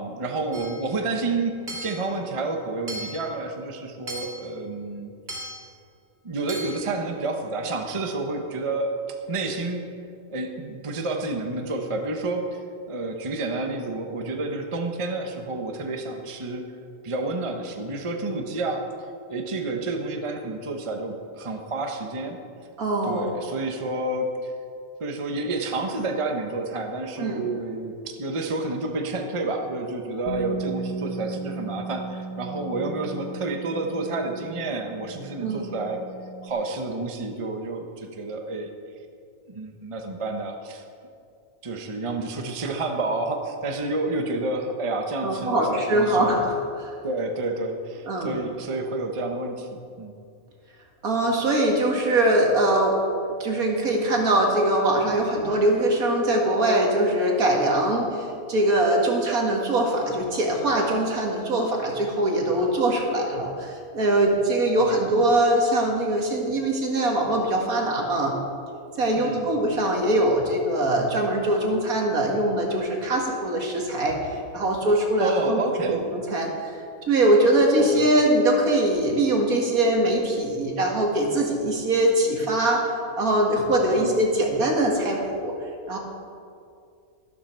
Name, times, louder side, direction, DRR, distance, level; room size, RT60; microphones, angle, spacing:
voice 1, 0.0-5.5 6.2-9.8 10.3-16.7 17.0-18.9 19.3-22.4 23.0-24.5 25.0-36.1 36.4-38.7 39.5-40.8 41.6-46.4 47.0-50.2 64.8-65.0 69.2-69.5 75.2-76.0 77.8-78.1 83.9-84.2, right 2 dB, 25° right, 4 dB, 0.8 m, -29 dB
Hammer / Chink clink, 0.5-0.9 1.7-2.1 2.9-3.3 4.1-4.5 5.3-5.7 6.5-6.9, right 1 dB, 45° right, 2.2 m, -36 dB
voice 2, 22.8-23.3 27.2-27.4 35.4-35.7 45.2-46.9 48.1-48.3 51.0-53.0 53.4-68.4 69.0-76.7 77.1-82.9 83.2-85.5 85.9-86.0, right 1 dB, 70° right, 0 dB, 2.2 m, -22 dB
Bass guitar, 30.3-36.5, right 3 dB, 60° left, 1.7 m, -36 dB
12.5 x 12.5 x 4.4 m, 2.4 s
omnidirectional pair, 1.6 m